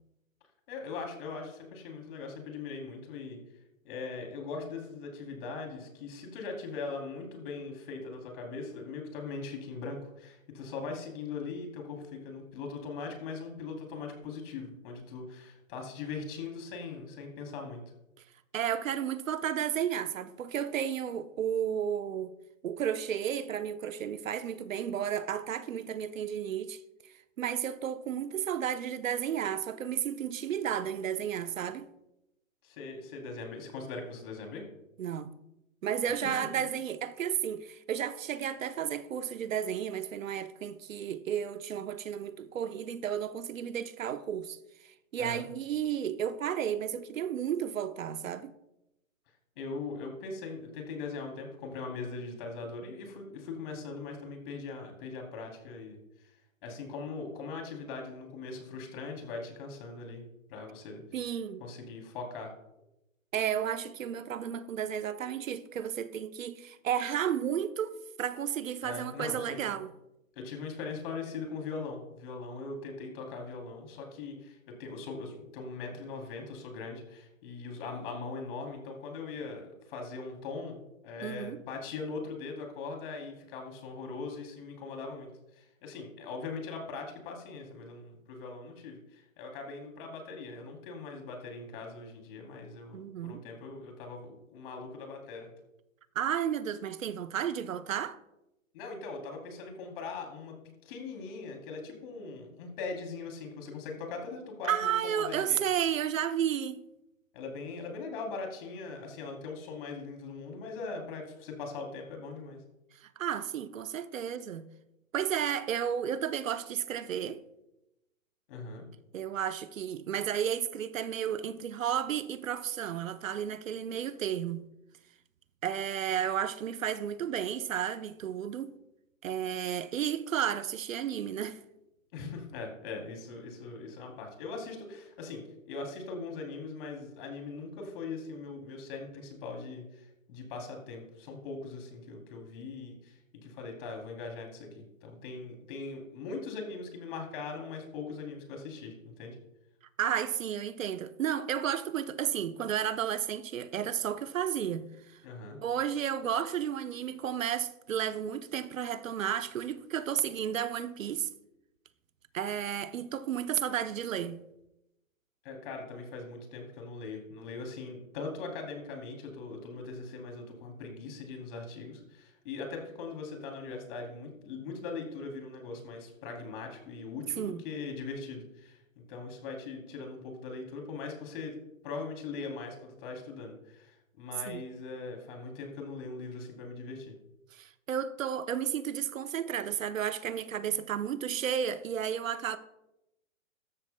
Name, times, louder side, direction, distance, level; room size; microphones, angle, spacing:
voice 1, 0.7-3.4 3.8-17.8 32.6-34.7 36.2-36.3 45.2-45.4 49.6-56.0 56.6-60.2 60.5-61.0 61.6-62.5 68.8-69.6 70.3-80.8 81.0-95.5 98.7-100.5 100.8-105.6 107.3-112.6 118.5-118.9 132.1-149.4 155.2-155.6 165.4-178.8 179.1-181.6 181.8-187.1, left 4 dB, 40° left, 3.1 m, -40 dB
voice 2, 18.5-22.3 22.6-26.8 27.4-31.9 35.0-35.4 35.8-44.6 45.1-48.5 61.1-61.6 63.3-67.9 68.2-69.9 81.2-81.6 92.9-93.4 96.1-98.2 104.7-106.8 113.0-114.7 115.1-117.4 119.1-124.7 125.6-128.7 129.2-131.6 150.0-155.2 155.6-161.3 162.3-164.4 177.4-177.6 184.5-184.6 187.5-192.6, right 9 dB, 70° right, 0.9 m, -32 dB
13.5 x 13.5 x 2.2 m
hypercardioid pair, 145°, 40 cm